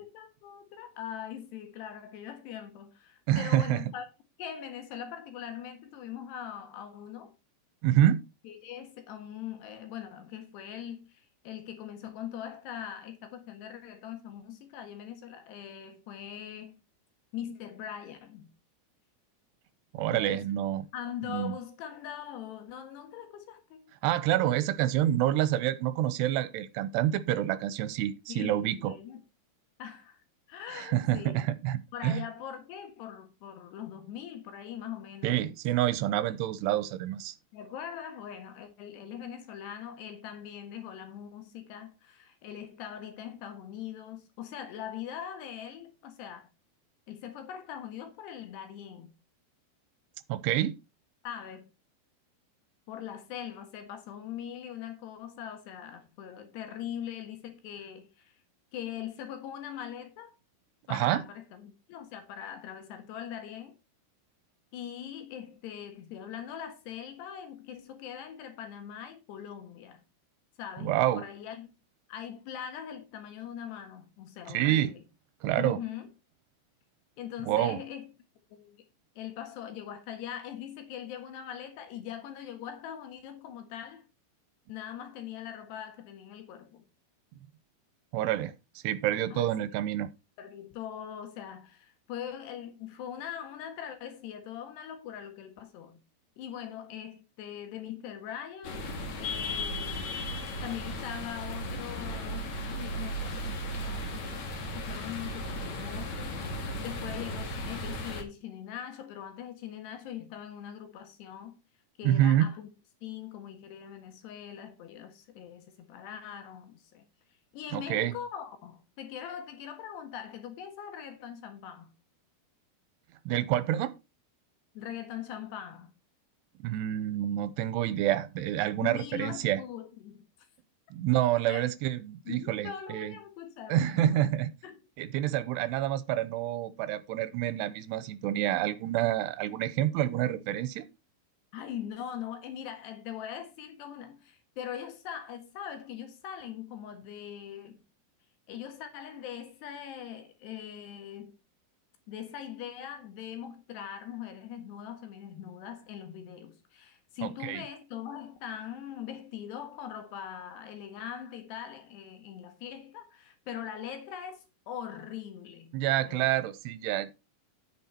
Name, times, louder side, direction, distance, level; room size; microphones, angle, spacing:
voice 1, 0.0-4.1 4.4-7.3 8.4-16.8 17.3-18.5 20.1-20.5 20.9-23.9 28.3-29.2 29.8-30.2 30.5-31.5 31.9-35.5 37.5-46.5 47.1-49.1 51.2-51.7 52.9-58.4 58.7-60.3 60.9-63.8 64.7-70.0 70.6-71.7 72.1-75.0 75.6-76.1 77.2-78.1 78.5-78.8 79.2-84.1 84.7-86.9 89.3-89.5 90.4-96.0 96.4-98.8 99.2-100.0 100.6-104.3 104.7-106.4 106.8-111.6 112.0-112.7 113.0-117.1 117.5-121.9 124.8-125.9 128.8-130.2 131.5-131.6 132.3-134.2 134.6-134.8 141.5-147.8 148.5-151.3 152.1-165.8 166.0-166.3, left 9 dB, 80° left, 3.6 m, -41 dB
voice 2, 3.3-3.8 7.8-8.2 19.9-20.8 21.3-21.6 24.0-28.9 30.7-32.2 35.2-37.4 50.3-50.8 60.9-61.2 70.8-71.2 74.5-74.9 75.4-75.8 77.4-77.8 88.1-88.5 88.8-90.1 112.0-112.5 117.7-118.1 123.3-123.9 126.6-129.6 130.9-133.2 133.7-134.5 135.0-140.9 157.2-157.6 165.7-167.1, right 12 dB, 85° right, 2.9 m, -28 dB
sound 1, 98.6-108.2, left 1 dB, 50° left, 2.6 m, -36 dB
9.5 x 7.7 x 4.3 m
omnidirectional pair, 4.8 m